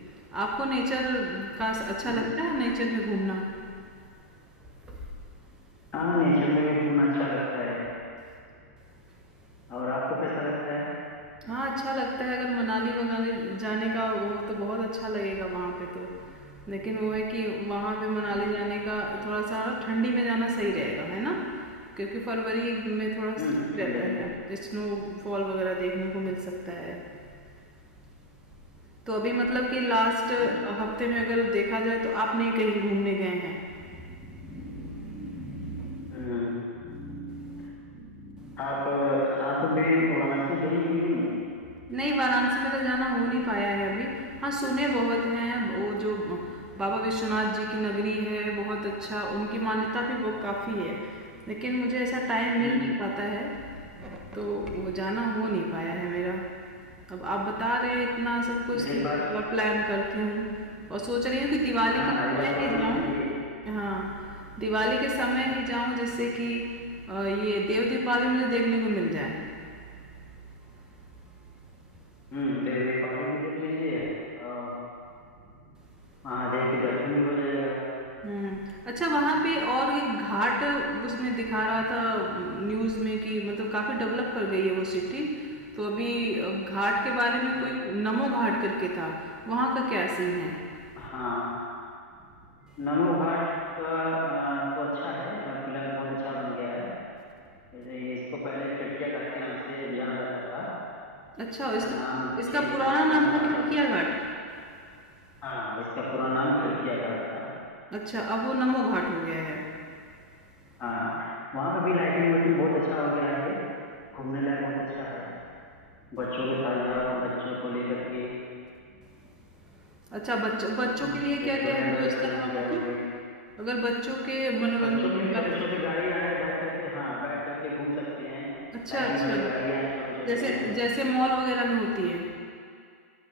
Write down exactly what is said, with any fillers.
आपको नेचर का अच्छा लगता है, नेचर में घूमना? हाँ, नेचर में घूमना अच्छा लगता है। और आपको कैसा लगता है? हाँ, अच्छा लगता है। अगर मनाली मनाली जाने का वो तो बहुत अच्छा लगेगा वहाँ पे तो, लेकिन वो है कि वहाँ पे मनाली जाने का थोड़ा सा ठंडी में जाना सही रहेगा, है ना, क्योंकि फरवरी में थोड़ा रहता है, स्नोफॉल वगैरह देखने को मिल सकता है। तो अभी मतलब कि लास्ट हफ्ते में अगर देखा जाए तो आप नहीं कहीं घूमने गए हैं? आप आप गए वाराणसी गए कि नहीं? नहीं, वाराणसी में तो जाना हो नहीं पाया है अभी। हाँ, सुने बहुत हैं, वो जो बाबा विश्वनाथ जी की नगरी है बहुत अच्छा, उनकी मान्यता भी बहुत काफ़ी है, लेकिन मुझे ऐसा टाइम मिल नहीं पाता है तो वो जाना हो नहीं पाया है मेरा। अब आप बता रहे हैं इतना सब कुछ, प्लान करती हूँ और सोच रही हूँ कि दिवाली के समय ही जाऊँ। हाँ, दिवाली के समय ही जाऊँ जिससे कि ये देव दीपावली मुझे देखने को मिल जाए। हम्म देव दीपावली भी देख लीजिए, महादेव के दर्शन भी हो जाएगा। हम्म अच्छा, वहाँ पे और एक घाट उसमें दिखा रहा था न्यूज़ में कि मतलब काफ़ी डेवलप कर गई है वो सिटी, तो अभी घाट के बारे में कोई नमो घाट करके था, वहाँ का क्या सीन है? हाँ, नमो घाट का तो अच्छा है, फिलहाल बहुत अच्छा बन गया है। जैसे इसको पहले खिड़किया घाट के नाम से जाना जाता था। अच्छा, इसका इसका पुराना नाम था खिड़किया घाट? हाँ, इसका पुराना नाम खिड़किया घाट था। अच्छा, अब वो नमो घाट हो गया है? हाँ, वहाँ पर भी लाइटिंग वाइटिंग बहुत अच्छा हो गया है, घूमने लायक बहुत अच्छा है, बच्चों के साथ जाओ, बच्चों को लेकर के। अच्छा, बच्चों बच्चों के लिए क्या क्या व्यवस्था? अगर बच्चों के मनोरंजन बच्चों की गाड़ी है, बैठ करके, हाँ बैठ करके घूम सकते हैं। अच्छा अच्छा, जैसे जैसे मॉल वगैरह में होती है?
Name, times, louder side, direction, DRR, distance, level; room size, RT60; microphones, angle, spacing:
voice 1, 0.3-3.4 11.4-16.1 16.7-21.4 22.0-23.4 23.7-27.0 29.1-33.6 34.1-36.2 36.8-37.7 38.0-38.6 41.9-46.5 46.7-51.0 51.5-53.6 54.0-56.4 57.1-60.5 60.9-63.1 63.7-64.1 64.6-66.7 67.1-69.4 78.2-78.6 78.9-85.4 85.8-89.2 89.5-90.6 101.4-102.0 102.4-104.2 107.9-109.6 120.1-122.8 123.6-125.5 128.7-129.5 130.2-132.2, equal, 10° right, -1 dB, 1.3 m, -28 dB
voice 2, 5.9-7.8 9.7-10.8 18.3-18.5 23.4-24.2 30.4-30.6 36.1-36.6 38.6-41.3 52.6-52.9 58.7-59.3 61.8-63.3 72.3-74.7 76.2-77.8 87.5-87.8 90.9-91.5 92.8-93.5 93.8-96.9 97.7-100.7 101.8-103.9 105.4-107.5 110.8-113.6 114.1-115.3 116.1-118.3 121.0-123.0 124.8-128.5 128.9-130.7, left 1 dB, 20° left, -7 dB, 2.3 m, -29 dB
11.0 x 4.7 x 6.7 m, 2.2 s
hypercardioid pair, 140°, 8 cm